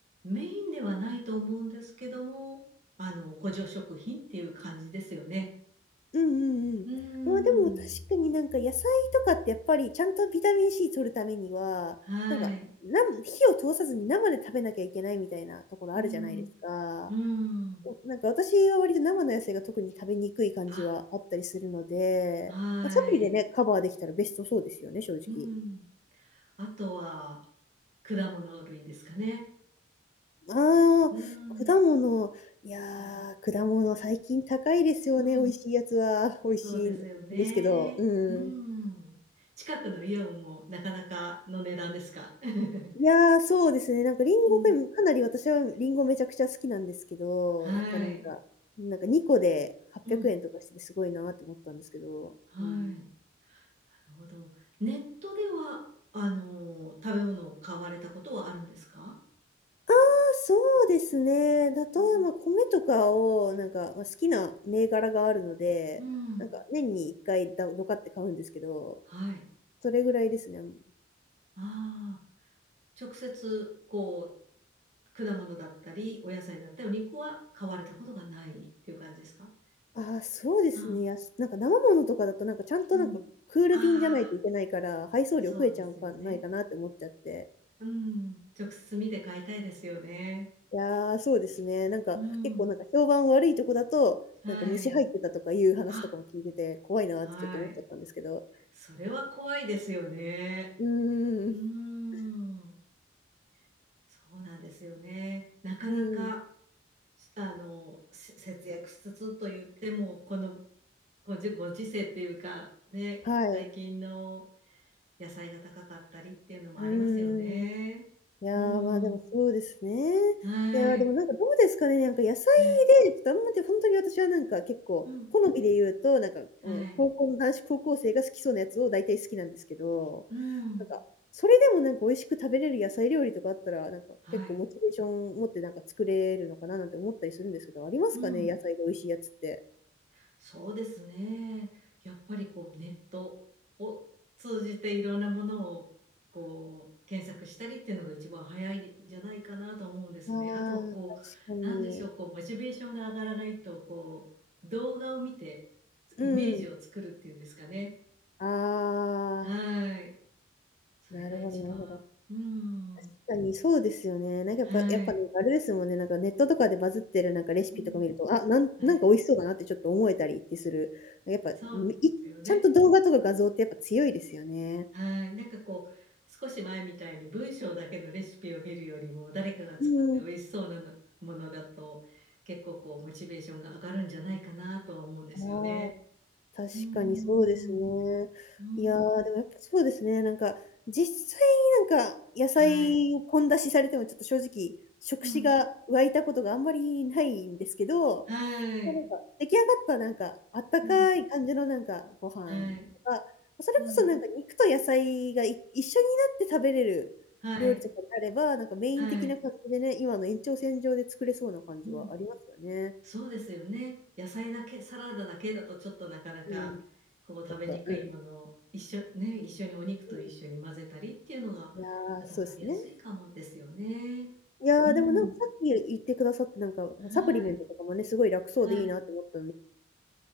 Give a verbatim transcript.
メインではないと思うんですけども、あの、補助食品っていう感じですよね。うんうんううん。まあ、でも確ーん。かになんか野菜とかってやっぱりちゃんとビタミン C 取るためには、なんか、はい。なん火を通さずに生で食べなきゃいけないみたいなところうあるじゃないですん。うか。ん。おなんか私は割と生の野菜が特に食べにくい感じあ、はあったりするので、ま、サプリではい。ね、カバーできたらベストそうですよね、正う直。ん。あとは、果物類ですかね。ああ、う果ん。物、いや、果物最近高いですよね、美味うん。しいやつは。美味しいんそうですよですけど、うね。うん。ん。近くのイオンもなかなかの値段ですか？いや、そうですね、なんかリンゴがうん。かなり私はリンゴめちゃくちゃ好きなんですけど、やっぱはい。なんかなんかにこではっぴゃくえんうん。とかしててすごいなって思ったんですけど、はい。うん。なるほど。ネットでは、あの、食べ物を買われたことはあるんですか？ああ、そうですね。例えうん。ば米とかをなんか、ま、好きな銘柄があるのうで、なんかん。年にいっかいだドカって買うんですけど、はい。それぐらいですね。ああ、直接こう、果物だったり、お野菜だったり、お肉は買われたことがないっていう感じですか？ああ、そうですね。やあ、すなんか生ものとかだとなんかちゃんとなんかうん。クール便じゃないといああ、けないから、配送料増えちゃうんそうですよかないかね。なって思っちゃって。うん、直接見て買いたいですよね。いや、そうですね。なんうか結構なんかん。評判悪いとこだと、なんか虫入っはい。てたとかいう話とかもあ、聞いてて、怖いなってちょっと思っちゃっはい。たんですけど。それは怖いですようね。うーーん。ん。そうなんですよね。なかなうん。か、あの、せ節約しつつと言っても、このごじご時世っていうか、ね、はい。最近の野菜が高かったりっていうのもうありますよーん。ね。いや、うまあ、でもん。そうですね。いや、でもはい。なんかどうですかね、なんか野菜はい。で、ちょっとあんまりほんとに私はなんか結構、うん。好みで言うと、なんか、うん、はい。高校の男子高校生が好きそうなやつを大体好きなんですけど、うん。なんか、それでもなんか美味しく食べれる野菜料理とかあったら、なんか結構モはい。チベーション持ってなんか作れるのかななんて思ったりするんですけど、ありますかね？野うん。菜で美味しいやつって。そうですね。やっぱりこうネットを通じていろんなものをこう検索したりっていうのが一番早いんじゃないかなと思うんであすね。あとあ、こ確かう、なんでしょう、に。こうモチベーションが上がらないと、こう動画を見てうイメージん。を作るっていうんですかね。ああ。はい。それがなるほど一番、なるほど。う確ん。かにそうですよね。なんかやっぱやっぱはい。なんかあれですもんね、なんかネットとかでバズってるなんかレシピとか見うん。ると、あ、なんなんか美はい。味しそうだなってちょっと思えたりってする。やっぱ、みそうですいちゃんとよね。動画とか画像ってやっぱ強いですよね。はい、なんかこう、少し前みたいに文章だけのレシピを見るよりも、誰かがう作ってん。美味しそうなのものだと、結構こうモチベーションが上がるんじゃないかなとは思うんですよああ、ね。う確かにそうですん。ね。ういや、ん。でもやっぱそうですね、なんか、実際になんか野はい。菜を混出しされてもちょっと正直、食指うん。が湧いたことがあんまりないんですけど、はい。まなんか、出来上がったなんか、あったうん。かい感じのなんかご飯はい。とか、それこそなんうん。か肉と野菜がい一緒になって食べれる料理とはい。かであれば、なんかメイン的なはい。感じでね、今の延長線上で作れそうな感じはあうん。りますよね。そうですよね。野菜だけ、サラダだけだとちょっとなかなうん。か、こうちょっと、食べにくいうん。ものを一緒ね、一緒にお肉と一緒に混ぜたりっていうのが、いや、そうですね。食べやすいかもですよね。ういや、でもなんかさん。っき言ってくださってなんか、サプリメンはい。トとかもね、すごい楽そうでいいなはい。と思ったんで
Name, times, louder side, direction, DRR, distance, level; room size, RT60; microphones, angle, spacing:
voice 1, 0.2-2.6 3.0-5.5 6.8-7.9 12.0-12.7 15.9-16.5 17.1-17.8 20.7-20.9 22.5-23.3 25.3-25.8 26.2-27.4 28.0-29.4 31.1-31.7 33.0-33.2 35.2-35.5 36.6-38.0 38.3-39.2 39.6-42.9 44.5-44.7 47.6-48.3 50.0-50.3 52.5-53.1 53.5-53.7 54.1-54.5 54.8-55.8 56.1-59.1 62.0-62.2 66.0-66.5 69.0-69.4 71.6-72.2 73.0-74.3 75.1-79.5 80.7-81.0 82.9-83.2 83.7-84.3 85.5-85.7 86.0-86.4 87.8-90.5 92.1-92.7 94.4-95.0 95.9-96.0 97.2-97.8 98.7-100.7 101.5-102.8 104.3-106.4 107.2-110.6 111.2-113.2 113.5-114.4 115.2-118.0 118.5-119.2 120.4-121.1 122.6-122.8 125.0-125.3 126.6-127.0 130.3-130.9 134.2-134.5 138.1-138.5 140.1-143.3 143.8-144.0 144.4-145.9 146.3-154.2 154.6-155.6 156.2-157.9 159.4-160.1 161.0-162.0 162.3-163.1 164.6-165.2 167.7-168.0 168.8-169.0 171.6-171.9 172.3-172.6 174.9-176.1 176.4-179.8 180.2-180.9 181.2-186.0 186.7-187.8 188.6-189.2 192.5-192.9 195.2-195.5 198.3-199.0 200.8-201.1 202.5-202.9 203.8-204.0 207.4-207.8 209.0-209.3 211.8-212.1 213.0-216.7 217.2-218.5 218.7-221.7 222.3-224.3 224.8-225.3 227.0-227.5 228.6-228.9, right 1 dB, 40° right, -2 dB, 1.4 m, -37 dB
voice 2, 6.1-6.9 7.3-7.7 8.1-11.9 12.3-12.5 12.8-17.1 18.0-21.0 21.3-22.5 23.1-25.5 30.5-31.1 31.7-32.3 32.6-37.0 37.3-38.5 43.0-48.4 48.8-49.7 50.2-50.4 51.0-52.3 52.6-52.9 59.9-66.0 66.5-68.9 69.8-70.8 80.0-83.1 83.5-87.4 90.7-92.2 92.6-94.2 94.5-95.1 95.4-97.3 97.5-98.4 100.8-101.6 105.9-106.3 113.3-113.7 116.8-117.7 118.4-120.4 120.7-125.0 125.3-130.2 130.9-131.0 131.4-134.0 134.5-135.7 136.0-139.6 150.3-150.9 151.5-152.0 156.2-156.6 158.4-159.5 161.1-162.0 163.3-172.1 172.4-174.8 179.8-180.2 185.4-185.9 186.6-188.5 188.8-189.4 189.7-190.5 190.9-194.7 195.0-198.2 198.9-202.7 203.1-203.2 203.6-207.1 207.6-207.8 208.1-212.9 216.5-216.8 217.7-218.0 220.1-220.3 221.8-222.9 224.6-225.3 225.6-229.5, left 4 dB, 40° left, 13 dB, 0.3 m, -27 dB
6.1 x 5.9 x 3.3 m, 0.66 s
head